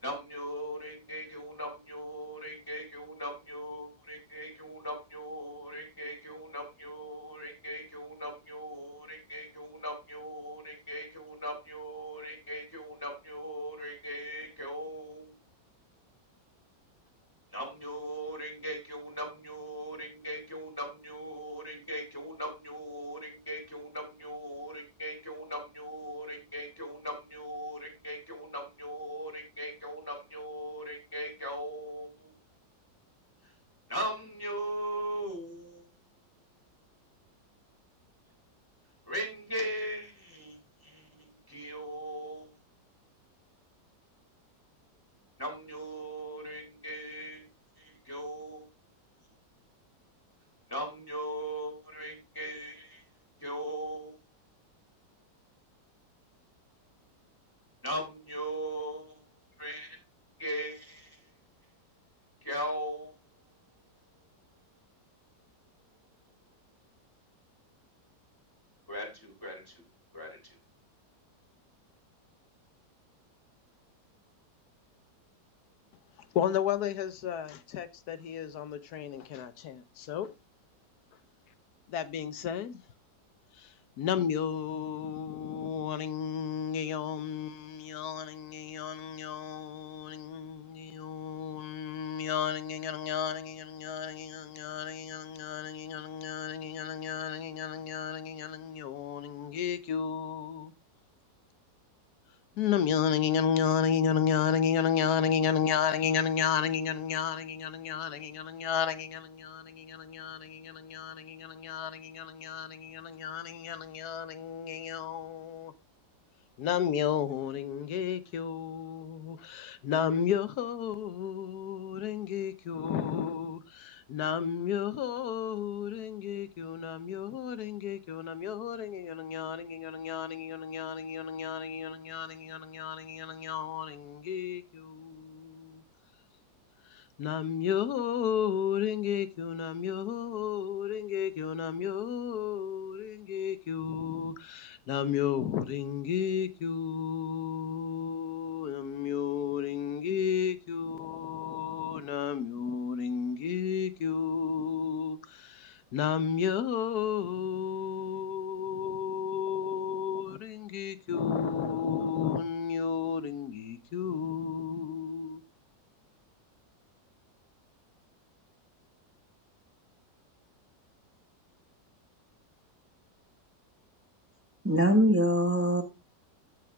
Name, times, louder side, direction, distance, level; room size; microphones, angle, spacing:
voice 1, 0.0-15.3 17.5-32.4 33.4-33.5 33.9-35.9 39.1-42.5 45.4-47.5 47.8-48.7 50.7-53.1 53.4-54.2 57.8-60.0 60.4-61.3 62.4-63.5 68.9-70.6, equal, 10° left, 3.9 m, -39 dB
voice 2, 76.3-80.3 81.9-82.8 83.5-100.7 102.6-115.7 116.6-135.8 136.8-165.4, left 8 dB, 65° left, 1.3 m, -32 dB
voice 3, 174.6-175.8, equal, 10° right, 0.8 m, -23 dB
14.0 x 5.1 x 3.5 m
omnidirectional pair, 1.9 m